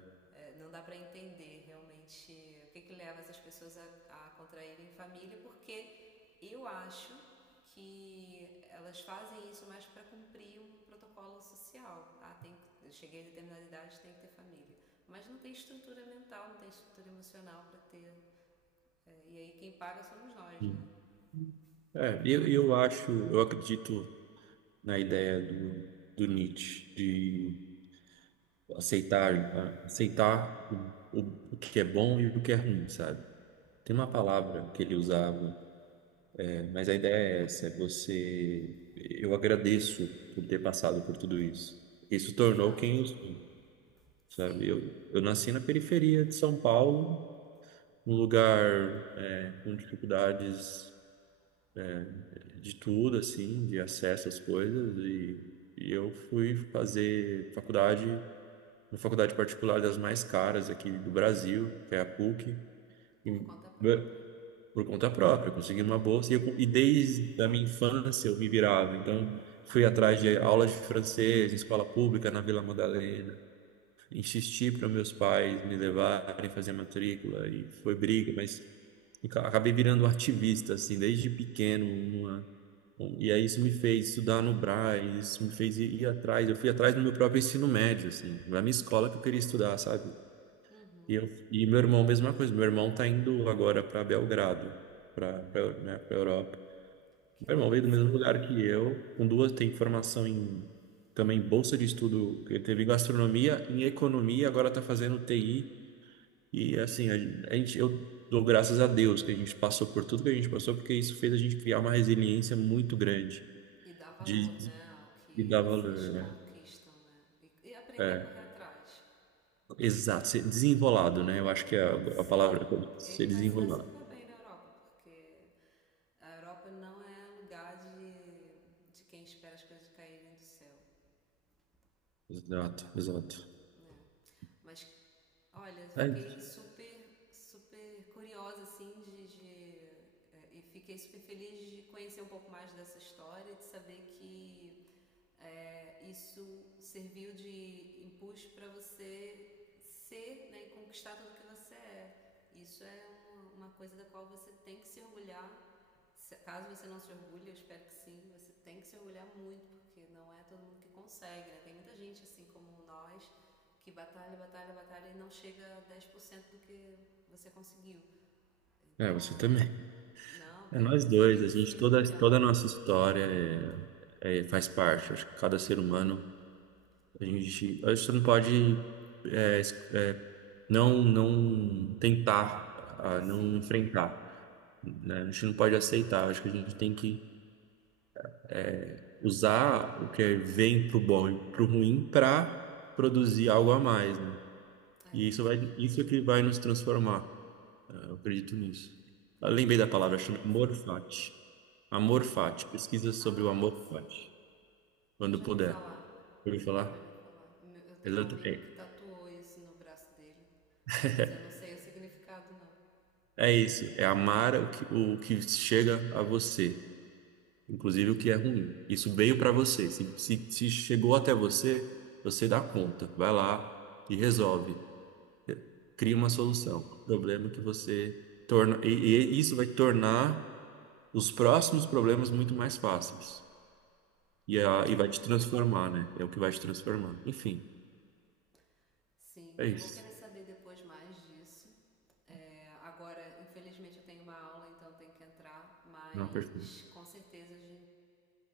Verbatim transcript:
É, não dá para entender realmente o que, que leva essas pessoas a, a contraírem família, porque eu acho que elas fazem isso mais para cumprir um protocolo social. Ah, tem, eu cheguei a determinada idade, tem que ter família. Mas não tem estrutura mental, não tem estrutura emocional para ter. É, e aí quem paga somos nós, né? É, eu, eu acho, eu acredito na ideia do, do Nietzsche de aceitar, aceitar o, o que é bom e o que é ruim, sabe? Tem uma palavra que ele usava, é, mas a ideia é essa, é você... Eu agradeço por ter passado por tudo isso. Isso tornou quem eu sou, sabe? Eu, eu nasci na periferia de São Paulo, num lugar é, com dificuldades é, de tudo, assim, de acesso às coisas, e, e eu fui fazer faculdade, uma faculdade particular das mais caras aqui do Brasil, que é a PUC, e, Por conta própria. por conta própria, consegui uma bolsa, e, eu, e desde a minha infância eu me virava, então fui atrás de aulas de francês em escola pública na Vila Madalena, insisti para meus pais me levarem a fazer matrícula, e foi briga, mas acabei virando ativista, assim, desde pequeno, numa, e aí isso me fez estudar no Brás, isso me fez ir, ir atrás, eu fui atrás do meu próprio ensino médio, assim, na minha escola que eu queria estudar, sabe? E, eu, e meu irmão, mesma coisa, meu irmão tá indo agora para Belgrado, para né, para Europa. Meu irmão veio do mesmo lugar que eu, com duas, tem formação em também bolsa de estudo, ele teve gastronomia, em economia, agora está fazendo T I. E assim, a gente, eu dou graças a Deus que a gente passou por tudo que a gente passou, porque isso fez a gente criar uma resiliência muito grande. E dá valor, de, né? Ao que e dá valor, vocês né? conquistam, né? E, e aprender a correr É, atrás. exato, ser desenrolado, né? Eu acho que é a, a palavra é ser Ele vai se dar desenrolado. super bem na Europa, porque a Europa não é lugar de, de quem espera as coisas caírem do céu. Exato, exato. Né? Mas, olha, fiquei É, super, super curiosa, assim, de, de, eh, e fiquei super feliz de conhecer um pouco mais dessa história, de saber que eh, isso serviu de impulso para você ser, né, e conquistar tudo que você é. Isso é uma, uma coisa da qual você tem que se orgulhar. Se- Caso você não se orgulhe, eu espero que sim, você tem que se orgulhar muito, porque não é todo mundo que consegue, né? Tem muita gente, assim como nós, que batalha, batalha, batalha e não chega a dez por cento do que você conseguiu. é, você Então, também. não, É tem, nós dois, tem a que gente, se toda, toda a orgulhar. nossa história é, é- faz parte. Acho que cada ser humano, a gente, a gente não pode é, es- é, não, não tentar, ah, não Sim, enfrentar, né? A gente não pode aceitar. Acho que a gente tem que usar o que vem pro bom e pro ruim para produzir algo a mais, né? é E isso vai, verdade. isso é que vai nos transformar. É, Eu acredito nisso. Eu lembrei da palavra, chama amor fati. Amor fati. Pesquisa sobre o Amor amor fati. fati, quando Já ouvi puder. falar. Ouviu Já falar? ouvi falar. Meu- Eu tenho um amigo que Exatamente. tatuou isso no braço dele, mas eu não sei o significado, não. É isso. É amar o que, o que chega a você, inclusive o que é ruim. Isso veio para você. Se, se, se chegou até você, você dá conta. Vai lá e resolve. Cria uma solução. O problema que você torna. E, e isso vai tornar os próximos problemas muito mais fáceis. E, a, e vai te transformar, né? É o que vai te transformar. Enfim, Sim, é eu vou isso. querer saber depois mais disso. É, agora, infelizmente, eu tenho uma aula, então eu tenho que entrar, Não, perfeito. mas com certeza a gente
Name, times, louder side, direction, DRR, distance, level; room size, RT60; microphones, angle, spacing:
voice 1, 0.3-6.0 6.4-7.2 7.7-14.8 15.1-18.2 19.1-20.9 33.9-34.5 38.9-39.0 41.4-41.5 42.4-42.9 44.5-44.7 63.3-64.2 90.7-91.3 97.4-98.2 113.8-119.0 122.1-122.6 123.0-124.7 125.1-125.5 126.2-130.8 133.8-134.1 134.6-134.9 135.5-140.1 140.3-144.7 145.4-149.5 150.1-152.2 152.5-155.6 156.2-159.7 160.0-163.3 163.9-168.0 168.8-169.7 170.3-172.3 183.2-183.7 195.0-195.7 199.9-200.5 203.2-204.2 205.3-206.1 206.8-210.5 211.1-212.8 217.9-218.3 226.3-226.7 234.7-235.1 239.3-241.7 242.3-247.9, right 1 dB, ahead, 2 dB, 0.4 m, -54 dB
voice 2, 21.9-24.1 24.8-25.9 26.2-27.6 28.7-33.2 33.9-35.6 36.3-41.7 42.1-43.4 44.4-47.2 48.1-50.9 51.8-52.2 52.5-55.5 55.8-58.3 58.9-62.6 63.2-63.5 63.8-64.1 64.7-73.4 74.1-78.6 79.2-82.5 83.0-90.2 91.1-94.8 95.2-96.5 97.5-100.6 101.2-105.7 106.5-108.0 108.3-113.4 114.3-114.7 115.4-116.3 118.0-118.2 119.8-123.8 132.3-133.4 136.0-136.2 169.0-169.7 170.2-170.4 170.7-173.9 174.2-176.2 177.2-178.9 179.2-180.2 180.7-184.2 184.8-187.2 188.2-192.6 193.0-194.4 195.1-197.3 197.9-198.9 199.4-201.3 201.9-204.3 205.2-205.7 206.5-206.9 208.0-208.6 210.9-211.3 213.4-216.8 217.7-221.9 222.2-223.8 224.1-224.8 225.5-225.6 226.0-228.2 228.5-230.4 231.1-233.4 234.5-237.6 239.6-240.0 246.1-246.7, right 12 dB, 75° right, 15 dB, 0.5 m, -30 dB
15.0 x 11.0 x 2.8 m, 2.3 s
hypercardioid pair, 90°, 46 cm